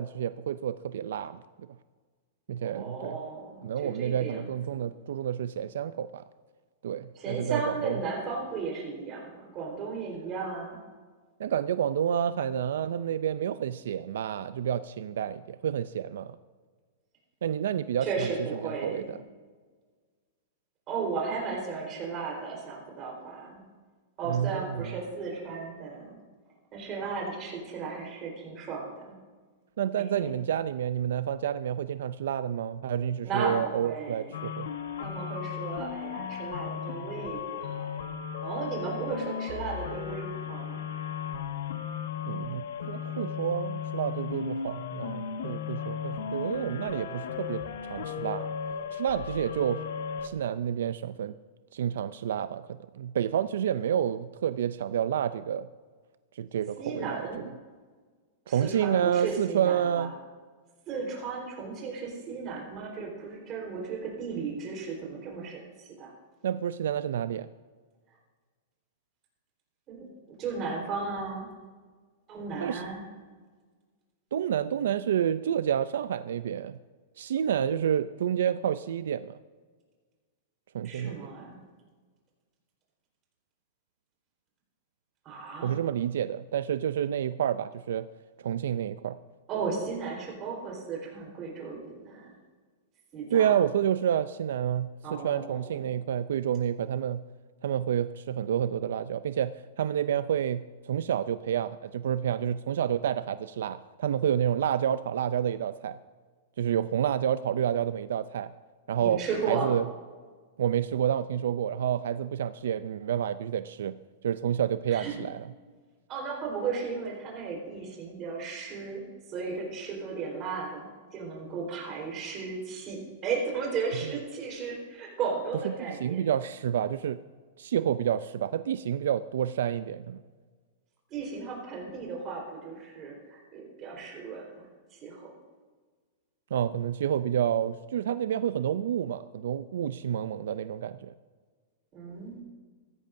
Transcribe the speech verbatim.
也不会做特别辣嘛，对吧？并且对，可能我们那边可能更重的注重的是咸香口吧。对，咸香那南方不也是一样吗？广东也一样啊。那感觉广东啊、海南啊，他们那边没有很咸吧，就比较清淡一点，会很咸吗？那你那你比较喜欢吃什么口味的？哦，我还蛮喜欢吃辣的，想不到吧？哦，虽然不是嗯，四川的，但是辣的吃起来还是挺爽的。那在在你们家里面，你们南方家里面会经常吃辣的吗？还是你只那不是偶尔出来会，吃会？他们会说，哎呀，吃辣的对胃不好。哦，你们不会说吃辣的对胃不好吗？嗯，会会说吃辣对胃不好啊，会会说，但是对，因为我们那里也不是特别常吃辣，吃辣的其实也就西南那边省份经常吃辣吧，可能北方其实也没有特别强调辣这个这这个口西味吧，我觉得南，重四庆啊、川不是西四川啊，南吧？四川、重庆是西南吗？这不是，这我这个地理知识怎么这么神奇的？那不是西南那是哪里啊？就南方啊，东南那是啊。东南，东南是浙江、上海那边，西南就是中间靠西一点嘛，重庆那边，是吗？我是这么啊，理解的。但是就是那一块儿吧，就是重庆那一块儿。哦，西南是包括四川、贵州、云南、西对啊，我藏。说的就是啊，西南啊，四川、重庆那一哦，块，贵州那一块，他们他们会吃很多很多的辣椒，并且他们那边会从小就培养，呃就不是培养，就是从小就带着孩子吃辣。他们会有那种辣椒炒辣椒的一道菜，就是有红辣椒炒绿辣椒这么一道菜。然你后吃过？孩子我没吃过，但我听说过。然后孩子不想吃也没办法，也必须得吃，就是从小就培养起来了。哦，那会不会是因为它那个地形比较湿，所以这吃多点辣的就能够排湿气？哎，怎么觉得湿气是广东的不是地形比概念？较湿吧，就是气候比较湿吧，它地形比较多山一点，可能。地形它盆地的话，不就是呃比较湿润吗？气候。哦，可能气候比较，就是它那边会很多雾嘛，很多雾气蒙蒙的那种感觉。嗯，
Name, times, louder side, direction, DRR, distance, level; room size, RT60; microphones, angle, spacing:
voice 1, 0.0-1.7 2.5-3.2 3.6-6.2 6.8-8.0 11.4-16.4 17.4-18.3 18.6-19.2 24.3-24.8 29.8-34.7 42.3-48.5 48.9-49.8 50.2-51.3 51.7-55.7 56.3-57.3 58.5-60.1 66.4-67.5 72.6-72.8 74.3-76.8 77.2-79.4 80.7-81.2 85.6-88.1 88.4-89.2 93.3-97.2 97.6-99.5 99.8-106.0 106.6-108.5 108.9-109.2 109.5-109.9 110.6-114.0 114.2-115.5 125.6-127.2 127.6-130.2 136.5-141.1, right 9 dB, 80° right, 13 dB, 0.4 m, -29 dB
voice 2, 2.6-4.4 4.7-4.9 7.1-10.8 18.0-19.2 20.9-23.6 24.2-26.2 26.7-29.2 30.1-30.3 33.2-34.4 35.0-37.9 38.4-40.8 56.8-57.4 58.5-60.1 60.9-66.1 69.9-71.5 72.3-73.0 80.8-81.6 85.2-85.7 89.5-92.4 93.1-93.6 95.0-95.9 109.0-109.7 114.9-115.2 116.1-119.0 119.3-126.2 131.1-134.4 134.9-135.3 141.9-142.4, right 5 dB, 25° right, -2 dB, 4.1 m, -35 dB
sound 1, 34.3-50.3, left 7 dB, 90° left, 1.2 m, -36 dB
15.5 x 14.0 x 2.6 m, 1.5 s
supercardioid pair, 165°, 0 cm